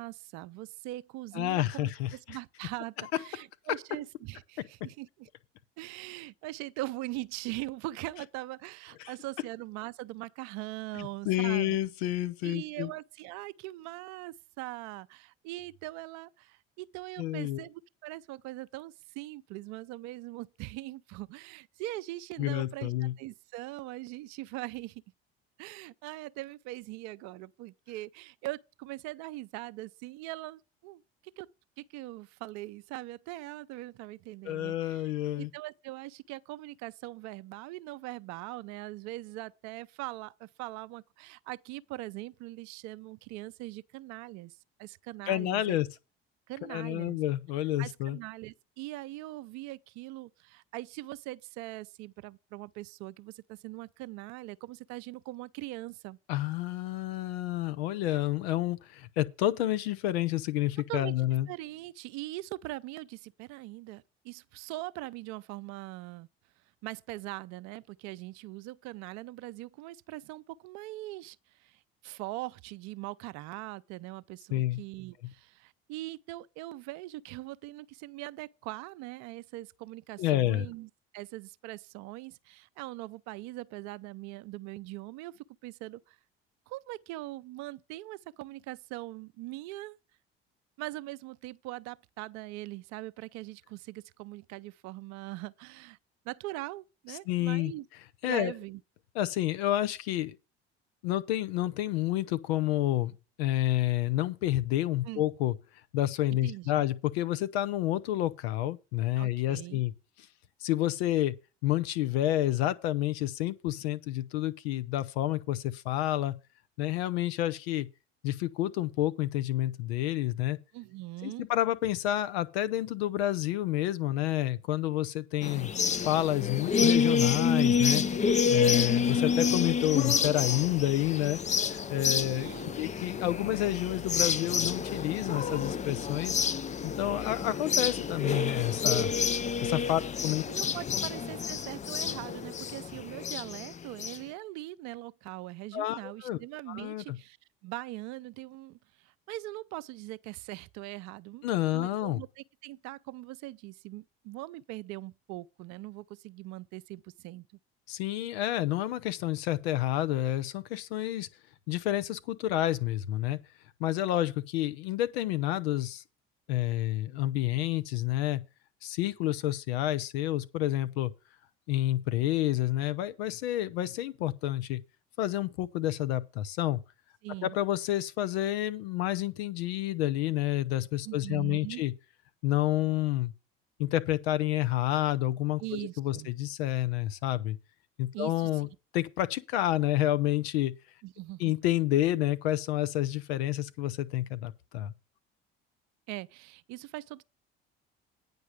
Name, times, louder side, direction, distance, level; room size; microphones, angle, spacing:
voice 1, 0.0-5.3 5.8-11.8 12.4-22.9 23.2-25.0 25.6-31.5 31.8-35.1 35.4-45.8 46.5-47.2 47.8-56.2 60.9-66.3 66.8-86.2 86.7-90.0 90.8-96.0 96.2-97.9 98.2-98.8 105.0-105.2 106.3-106.8 109.2-109.8 120.7-121.5 132.1-132.7 140.5-147.4 147.6-151.5 151.7-157.5 177.2-177.6 181.0-181.8 185.6-186.3 188.1-188.5 191.0-191.5 196.1-197.2, right 18 dB, 60° right, 0.6 m, -41 dB
voice 2, 1.3-2.4 3.0-3.1 4.6-4.7 9.0-9.1 10.9-12.9 17.2-17.6 22.4-23.1 34.4-35.5 45.3-45.9 46.6-48.2 56.3-61.5 74.5-74.8 80.2-80.7 97.3-97.7 98.2-98.5 99.1-100.4 101.0-105.6 105.9-109.9 110.6-111.4 111.6-116.4 116.8-117.9 118.2-120.6 121.2-125.7 126.0-128.0 128.5-132.5 132.8-136.4 136.8-139.1 139.6-140.4 145.7-146.4 146.7-147.2 151.4-152.2 157.9-161.3 161.7-163.4 163.8-166.0 166.5-168.4 168.8-171.1 171.7-174.8 175.2-176.8 177.4-181.9 182.4-183.3 183.8-187.6 188.0-188.7 188.9-190.7 191.4-194.9, left 14 dB, 75° left, 0.7 m, -29 dB
sound 1, 125.4-144.2, left 6 dB, 25° left, 0.5 m, -29 dB
9.4 x 5.3 x 7.4 m
hypercardioid pair, 65°, 31 cm